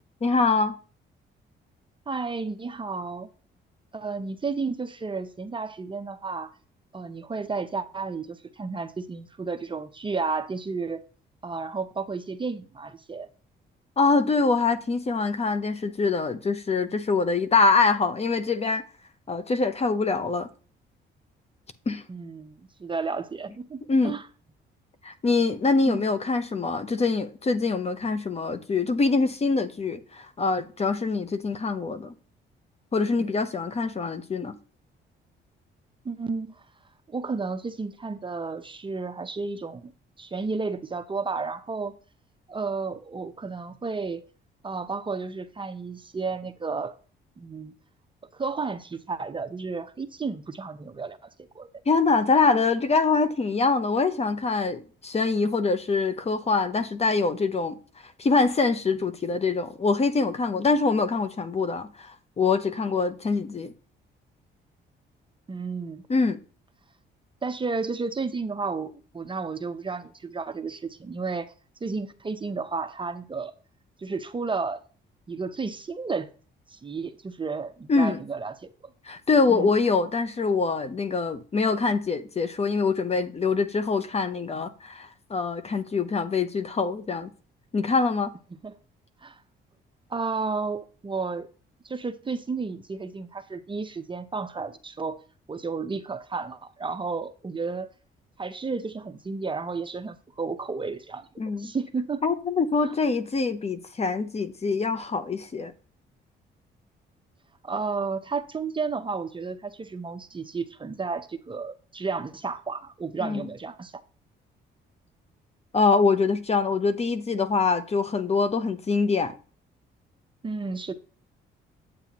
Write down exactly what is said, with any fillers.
你好。嗨，你好。呃，你最近就是闲暇时间的话，呃，你会在家里就是看看最近出的这种剧啊、电视剧啊，然后包括一些电影啊这些。哦，对，我还挺喜欢看电视剧的，就是这是我的一大爱好，因为这边呃，就是也太无聊了。嗯，是的，了解。嗯，你那你有没有看什么？就最近最近有没有看什么剧？就不一定是新的剧，呃，只要是你最近看过的，或者是你比较喜欢看什么样的剧呢？嗯，我可能最近看的是还是一种悬疑类的比较多吧，然后呃，我可能会呃，包括就是看一些那个嗯科幻题材的，就是黑镜，不知道你有没有了解过？天呐，咱俩的这个爱好还挺一样的。我也喜欢看悬疑或者是科幻，但是带有这种批判现实主题的这种。我《黑镜》有看过，但是我没有看过全部的，我只看过前几集。嗯。嗯。但是就是最近的话，我我那我就不知道你知不知道这个事情，因为最近黑镜的话，它那个就是出了一个最新的集，就是你不知道你有嗯，没有了解过？对，我我嗯有，但是我那个没有看解解说，因为我准备留着之后看那个，呃，看剧，我不想被剧透这样子。你看了吗？啊，我就是最新的一季黑镜，它是第一时间放出来的时候，我就立刻看了，然后我觉得还是就是很经典，然后也是很符合我口味的这样一个东嗯，西。哎，他们说这一季比前几季要好一些。呃，它中间的话，我觉得它确实某几季存在这个质量的下滑，我不知道你有没有嗯。这样想。呃，我觉得是这样的，我觉得第一季的话就很多都很经典。嗯，是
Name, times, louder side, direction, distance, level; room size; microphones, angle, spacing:
voice 1, 0.2-0.8 14.0-18.8 19.3-20.5 21.9-22.0 23.9-24.2 25.0-32.1 32.9-34.6 51.9-57.8 58.2-63.7 66.1-66.4 77.9-78.2 79.1-87.3 87.7-88.3 101.4-101.7 102.2-105.7 113.2-113.4 115.7-119.3, left 4 dB, 30° left, 0.7 m, -24 dB
voice 2, 2.1-3.3 3.9-6.5 6.9-11.0 11.4-13.3 22.1-24.2 25.9-26.0 36.0-36.6 37.1-39.9 40.2-41.9 42.5-44.2 44.6-47.0 47.4-47.7 48.3-51.3 51.5-51.7 65.5-66.0 67.4-71.5 71.8-73.5 74.0-74.8 75.3-76.3 76.7-78.7 79.5-79.7 88.6-88.8 89.2-89.4 90.1-91.5 91.8-95.2 95.5-97.9 98.4-101.3 101.6-102.2 102.8-102.9 107.6-113.9 120.4-120.9, right 4 dB, 25° right, 0.6 m, -32 dB
8.1 x 7.4 x 2.9 m
cardioid pair, 90°, 20 cm